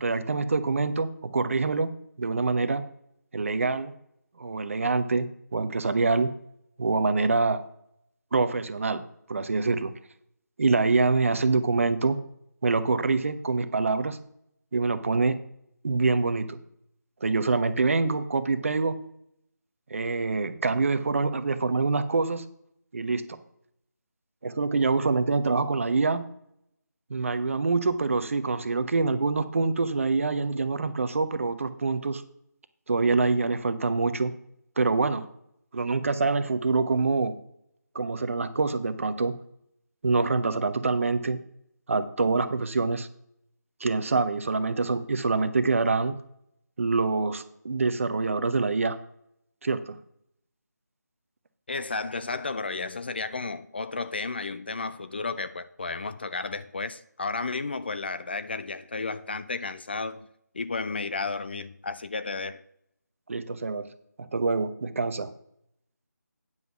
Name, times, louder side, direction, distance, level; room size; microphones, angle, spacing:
voice 1, 0.0-1.9 2.2-2.8 3.3-3.9 4.4-6.3 6.8-7.6 8.3-9.0 9.3-9.9 10.6-12.2 12.6-14.2 14.7-15.4 15.8-16.6 17.2-18.9 19.9-22.4 22.9-23.4 24.4-26.2 27.1-32.2 32.9-34.3 34.8-35.2 35.7-37.4 37.9-39.4 40.0-41.4 41.9-43.1 43.8-46.2 46.8-49.0 49.6-50.0 63.3-63.8 64.3-65.3, right 3 dB, 45° right, 0.8 m, -25 dB
voice 2, 51.7-60.3 60.5-62.6, left 3 dB, 35° left, 0.4 m, -33 dB
9.4 x 5.6 x 6.0 m
figure-of-eight pair, 165°, 10 cm